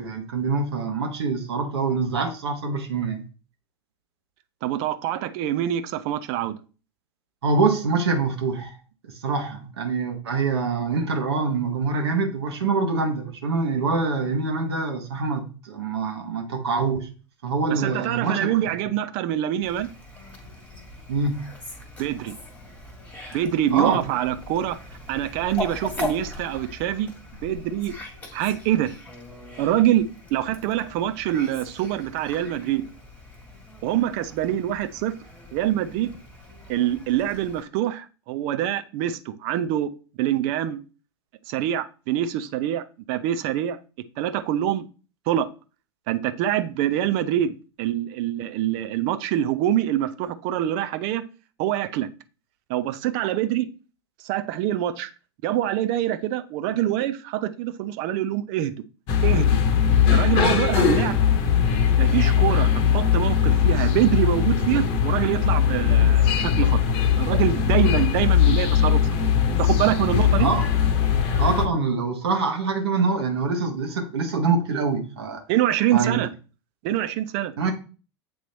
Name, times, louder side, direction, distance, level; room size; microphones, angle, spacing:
voice 1, 0.0-3.2 7.4-8.7 9.1-17.1 17.4-18.5 21.1-21.4 23.7-24.0 70.4-70.7 71.4-75.4 75.9-76.2 77.6-77.7, right 4 dB, 65° right, 1.3 m, -25 dB
voice 2, 4.6-6.6 17.7-19.9 22.0-22.4 23.3-24.8 25.1-27.1 27.4-27.9 28.3-28.9 29.6-30.0 30.3-32.8 33.8-35.1 35.5-36.2 36.7-39.9 40.2-40.8 41.5-43.8 44.2-44.9 45.3-45.5 46.1-51.2 51.6-52.1 52.7-53.7 54.2-55.1 55.4-58.7 59.2-59.6 60.1-61.2 62.0-66.8 67.2-69.0 69.6-70.5 75.5-76.3 76.8-77.7, right 12 dB, 45° right, 0.6 m, -25 dB
Fowl, 19.6-37.6, left 2 dB, 10° left, 1.7 m, -40 dB
sound 1, 59.1-71.7, left 8 dB, 40° left, 1.0 m, -20 dB
7.8 x 3.1 x 4.0 m
figure-of-eight pair, 90°, 14 cm